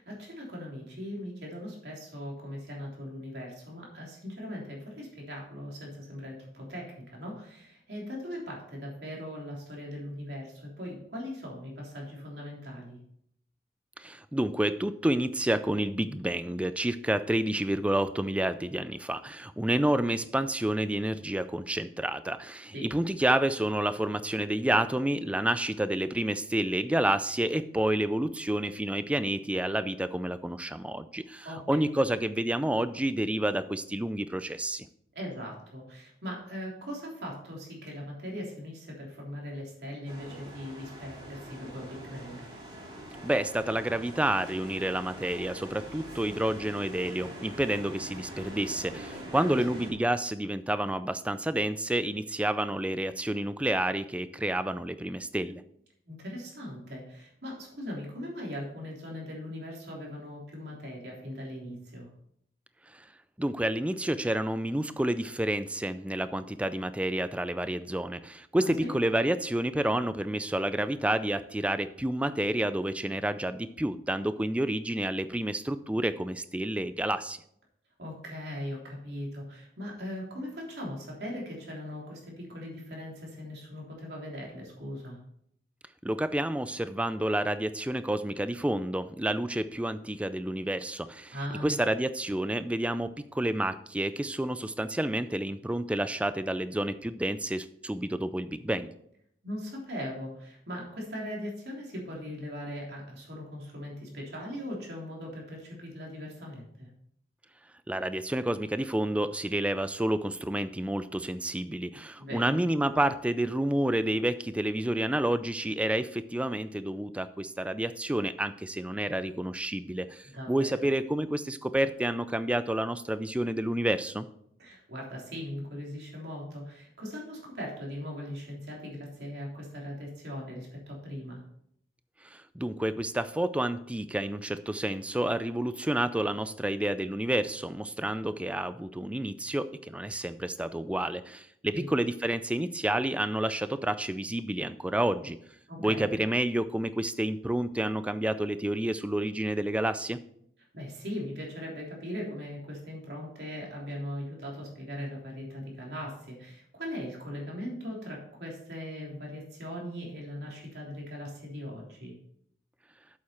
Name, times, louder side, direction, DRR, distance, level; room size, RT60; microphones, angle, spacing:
voice 1, 0.0-13.0 22.7-22.9 31.4-31.8 35.1-42.5 49.3-49.6 56.1-62.1 68.6-68.9 78.0-85.2 91.3-91.7 99.4-106.9 112.2-112.5 120.3-120.9 124.6-131.4 141.7-141.8 145.7-146.1 150.7-162.1, equal, 70° right, -2 dB, 3.3 m, -39 dB
voice 2, 14.0-34.9 43.2-55.6 62.9-63.1 63.4-77.4 86.0-91.4 91.6-98.9 107.9-124.3 132.2-145.4 145.8-150.2, right 1 dB, 5° right, 12 dB, 0.4 m, -29 dB
sound 1, 40.1-49.9, right 1 dB, 30° right, 2.5 m, -44 dB
8.6 x 7.6 x 4.4 m, 0.70 s
head